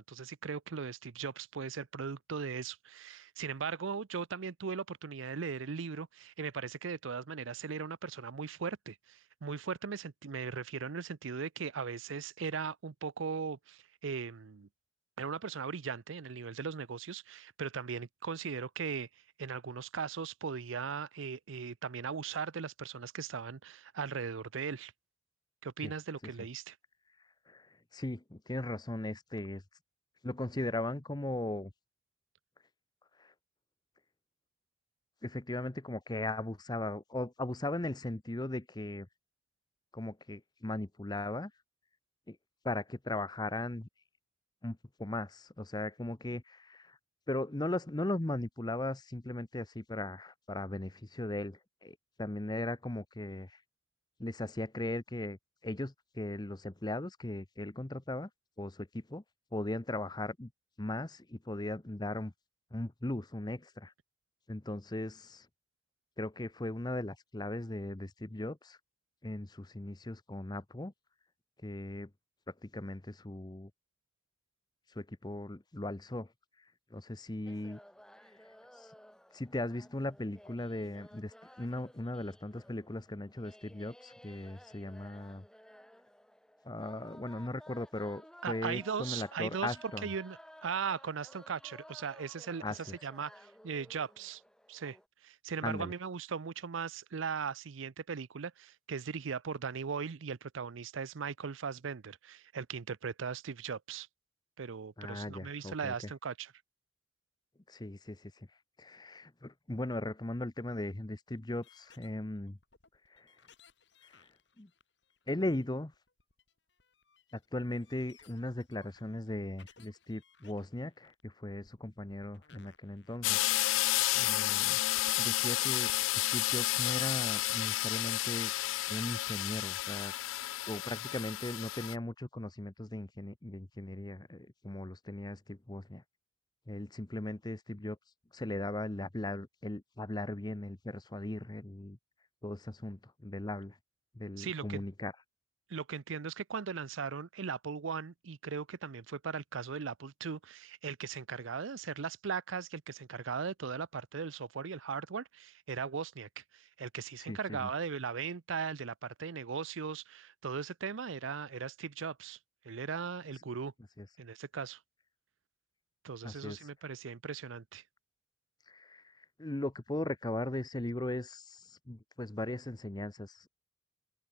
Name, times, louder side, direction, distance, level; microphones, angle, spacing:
voice 1, 0.0-14.7 15.2-19.1 19.4-24.9 25.6-26.8 88.4-89.7 90.0-94.4 94.7-95.0 95.2-104.1 104.6-106.5 144.4-144.8 145.7-162.4 162.6-163.7 164.2-164.8 166.0-167.8, right 6 dB, 90° right, 0.6 m, -38 dB
voice 2, 27.2-29.6 30.2-31.7 33.2-33.3 35.2-39.1 39.9-41.5 42.3-42.4 42.6-43.9 44.6-47.0 47.3-53.6 54.2-58.3 58.6-59.2 59.5-60.5 60.8-62.3 62.7-63.9 64.5-65.5 66.2-68.8 69.2-70.9 71.6-72.1 72.5-73.7 74.9-76.3 76.6-77.8 78.3-78.9 79.3-85.4 86.6-90.1 92.6-92.8 95.6-95.9 105.0-106.1 107.7-112.6 113.0-113.4 114.0-114.7 115.3-115.9 117.3-123.5 124.1-124.8 125.2-128.5 128.9-130.1 130.7-136.0 136.7-138.0 138.3-142.0 142.4-143.8 144.2-145.1 157.2-157.7 164.0-164.1 166.2-166.7 168.7-173.5, left 1 dB, 20° left, 0.8 m, -38 dB
sound 1, 77.5-95.1, equal, 5° left, 3.0 m, -56 dB
sound 2, 111.3-130.0, left 4 dB, 60° left, 3.7 m, -63 dB
sound 3, 123.2-132.0, left 16 dB, 90° left, 0.3 m, -31 dB
head